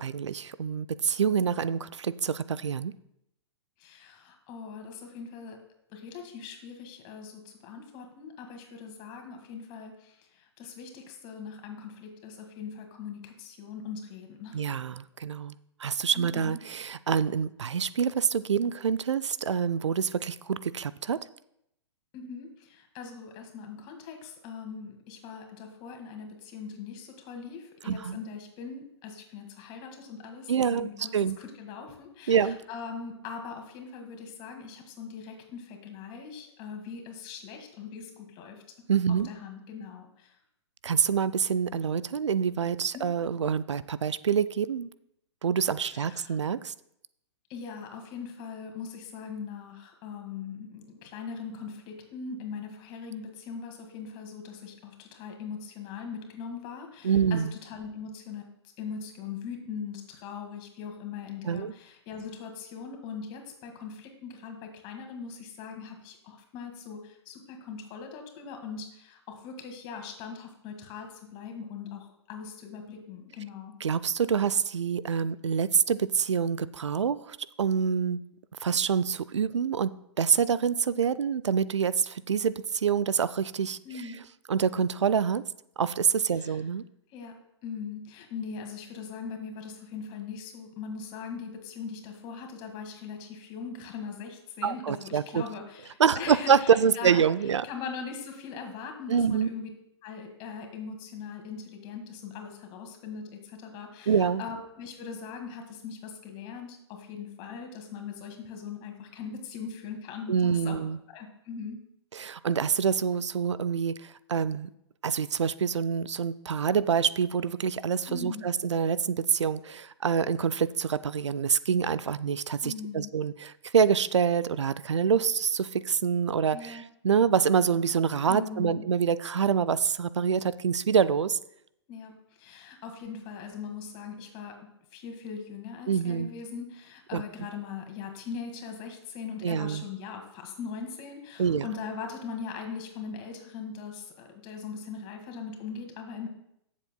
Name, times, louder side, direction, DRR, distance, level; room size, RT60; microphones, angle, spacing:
voice 1, 0.0-2.9 14.5-15.6 15.8-21.2 27.8-28.2 30.5-31.4 32.3-32.6 38.9-39.3 40.8-44.9 45.4-46.7 57.0-57.5 61.4-61.7 73.8-78.2 78.6-83.8 84.5-85.4 85.8-86.8 94.6-95.4 96.0-97.7 99.1-99.5 104.1-104.4 110.3-111.0 112.1-114.7 115.0-131.4 135.9-136.3 137.1-137.2 139.4-139.8 141.4-141.7, right 7 dB, 85° right, 16 dB, 0.4 m, -26 dB
voice 2, 3.8-5.6 5.9-14.6 16.1-16.6 22.1-38.6 39.2-40.3 42.9-43.0 45.8-46.4 47.5-58.4 58.8-73.7 83.8-84.2 86.3-86.6 87.1-87.3 87.6-97.3 97.6-99.7 100.0-110.8 111.1-111.8 118.1-118.4 122.6-123.1 126.5-126.8 128.3-128.9 131.9-134.5 134.9-146.3, left 6 dB, 35° left, 4 dB, 1.9 m, -40 dB
18.0 x 7.3 x 2.2 m, 0.78 s
hypercardioid pair, 120°, 15 cm